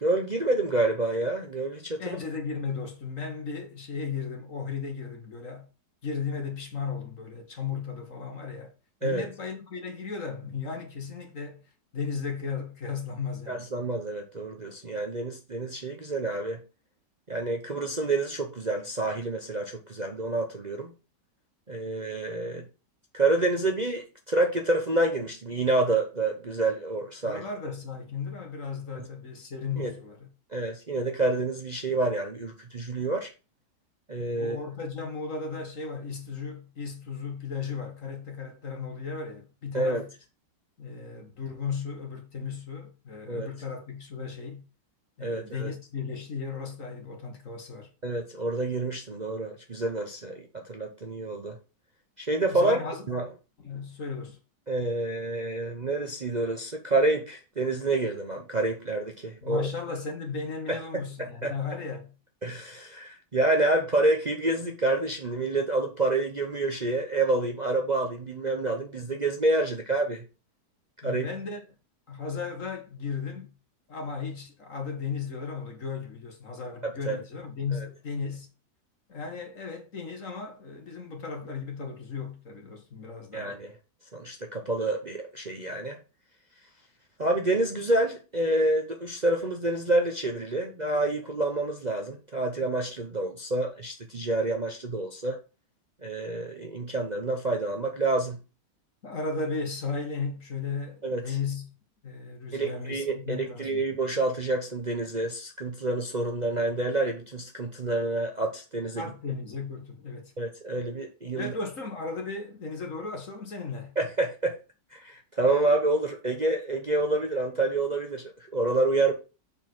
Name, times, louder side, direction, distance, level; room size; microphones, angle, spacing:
voice 1, 0.0-2.2 9.0-9.3 13.5-16.6 17.3-20.9 21.7-22.7 23.1-27.4 28.9-29.0 29.8-29.9 30.5-33.3 34.1-34.6 39.7-40.0 43.3-43.5 45.2-45.7 48.0-51.6 52.2-52.8 53.1-53.3 54.7-59.7 60.7-61.5 62.4-70.2 71.0-71.3 76.8-77.2 77.7-77.9 83.3-83.7 84.1-86.0 87.2-95.4 96.0-98.4 101.0-101.2 102.5-109.0 110.4-111.5 114.0-114.5 114.9-119.1, right 2 dB, 30° right, 1.0 m, -28 dB
voice 2, 2.0-5.7 6.0-8.7 9.0-11.6 11.9-13.7 27.2-30.3 34.3-40.1 40.8-44.7 45.2-47.9 52.5-53.1 53.6-54.4 59.4-62.1 71.0-71.6 72.1-73.6 73.9-78.5 79.1-83.6 99.0-101.7 102.0-104.0 109.0-110.3 111.3-114.0, left 5 dB, 50° left, 1.9 m, -35 dB
7.1 x 5.1 x 6.1 m
omnidirectional pair, 1.8 m